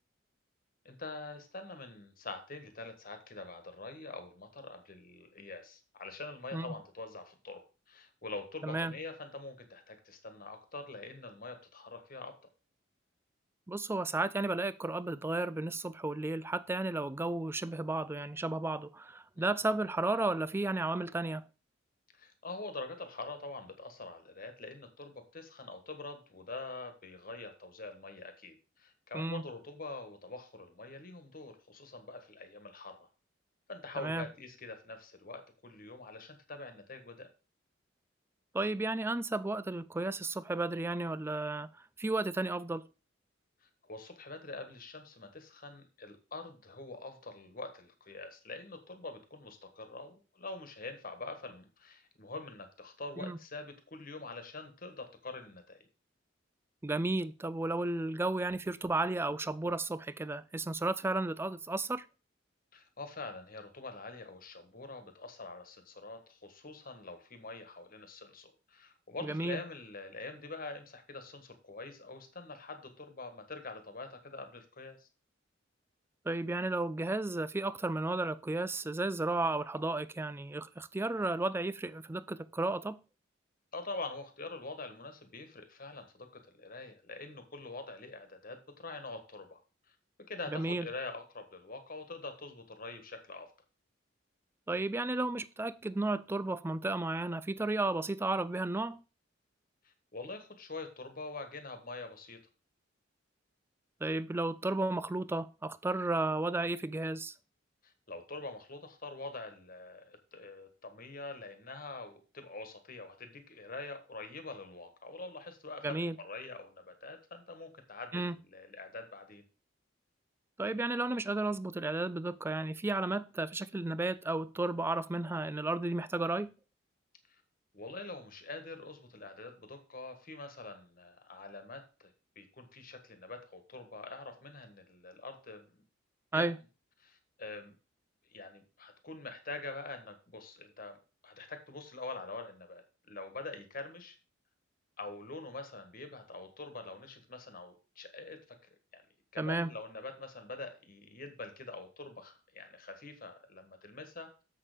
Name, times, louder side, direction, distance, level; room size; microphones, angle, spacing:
voice 1, 0.8-7.6 7.9-12.4 19.3-19.5 22.1-33.1 33.7-37.3 43.8-55.9 62.7-75.1 83.7-89.6 90.3-93.5 99.8-102.4 108.1-119.4 127.7-135.8 136.3-136.5 137.0-137.7 138.3-141.0 141.2-144.2 145.0-148.4 148.9-149.0 149.3-154.3, left 3 dB, 45° left, 1.5 m, -45 dB
voice 2, 8.6-8.9 13.7-21.5 29.1-29.4 34.0-34.3 38.5-42.9 53.2-53.4 56.8-62.1 69.2-69.6 76.3-83.0 90.5-90.9 94.7-99.0 104.0-107.3 115.8-116.2 118.1-118.4 120.6-126.5 136.3-136.6 149.4-149.7, right 2 dB, 10° right, 0.3 m, -33 dB
7.3 x 6.6 x 5.0 m
head